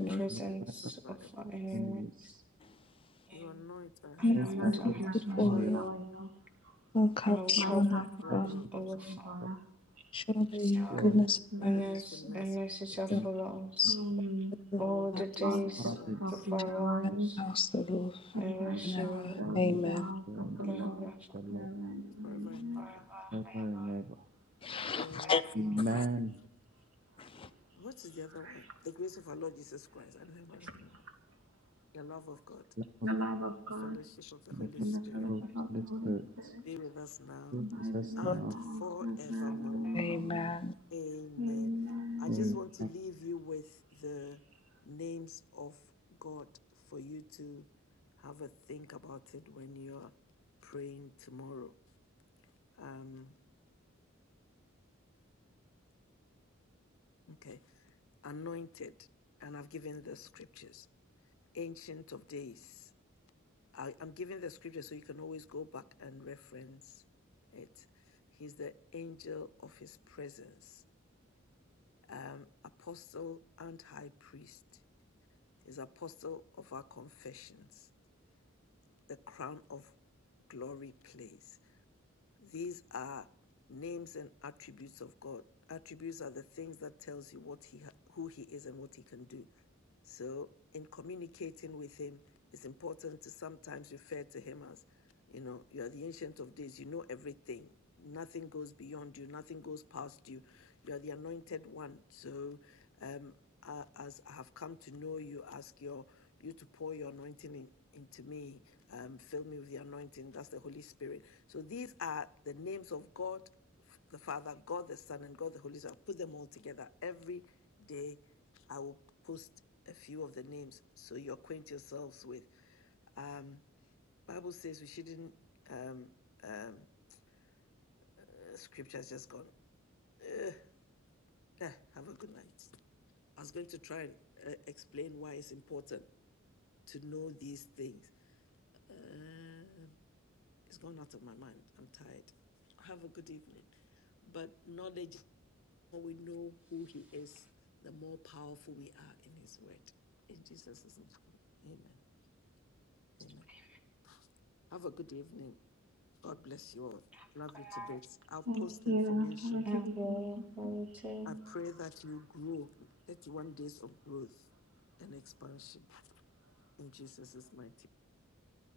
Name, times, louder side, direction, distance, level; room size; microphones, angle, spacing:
voice 1, 0.0-2.0 3.3-3.6 4.2-6.0 7.3-7.8 8.7-9.4 10.6-11.0 11.6-13.8 14.8-15.9 16.3-17.4 18.4-19.4 20.6-21.1 22.8-23.9 25.2-25.5 39.8-40.2 153.5-153.8 157.1-157.3 157.5-158.0 159.7-161.3, equal, 5° right, 2.2 m, -39 dB
voice 2, 0.8-1.5 3.3-4.8 7.6-7.7 8.2-8.9 10.9-11.2 11.7-12.5 14.8-15.1 15.4-15.6 15.8-16.4 22.2-23.1 25.0-25.4 26.2-26.3 27.8-31.0 31.9-32.6 33.8-35.3 36.7-37.6 38.2-38.5 38.8-39.9 40.9-41.7 42.2-44.4 44.9-45.8 46.2-46.5 46.9-47.6 48.2-50.1 50.6-51.7 52.8-53.3 57.3-57.6 58.2-59.1 59.4-60.9 61.5-62.9 63.7-67.0 67.5-67.9 68.4-70.8 72.1-72.5 72.8-74.6 75.7-77.9 79.1-79.9 80.5-81.4 82.4-83.3 83.7-85.4 85.7-89.5 90.1-90.5 90.7-92.2 92.5-94.8 95.3-97.7 98.0-103.3 103.6-113.4 113.9-117.4 117.8-118.2 118.7-119.0 119.2-119.5 119.9-122.9 123.2-123.6 124.3-125.3 125.7-126.1 126.4-126.9 128.2-129.5 130.2-130.6 131.6-132.7 133.4-136.1 136.9-138.0 138.9-140.0 140.7-142.2 142.8-143.7 144.3-145.2 145.9-147.4 147.8-149.8 150.3-151.1 151.6-151.9 153.2-153.4 154.0-154.2 154.7-155.6 156.2-157.0 157.3-158.0 158.3-159.6 161.3-162.7 163.1-164.3 165.0-166.0 166.8-167.9, left 5 dB, 75° left, 0.6 m, -45 dB
voice 3, 1.7-2.4 4.3-5.0 5.4-5.7 8.3-8.4 10.9-11.2 13.1-13.3 15.8-16.2 19.4-19.8 20.3-20.6 21.3-21.7 23.3-24.3 25.5-26.4 32.8-33.1 34.5-34.7 35.3-35.4 35.7-36.5 37.5-38.5 42.3-42.9, equal, 40° right, 0.7 m, -37 dB
voice 4, 4.3-6.3 7.5-8.7 9.0-9.6 11.0-11.8 12.3-12.4 13.9-14.6 15.4-17.3 18.3-21.1 21.5-22.9 28.1-28.8 30.6-30.8 33.0-34.0 34.8-36.6 37.5-40.4 41.4-42.6 158.4-160.4 161.4-161.7, equal, 85° right, 2.6 m, -38 dB
voice 5, 5.4-5.8 6.9-8.1 8.3-8.5 10.1-11.9 13.1-13.2 13.8-14.0 14.7-14.8 17.4-18.2 18.8-20.1 24.6-25.5 27.2-27.5 38.2-38.3 39.9-40.7, left 2 dB, 25° left, 0.5 m, -31 dB
24.0 x 14.0 x 4.3 m
head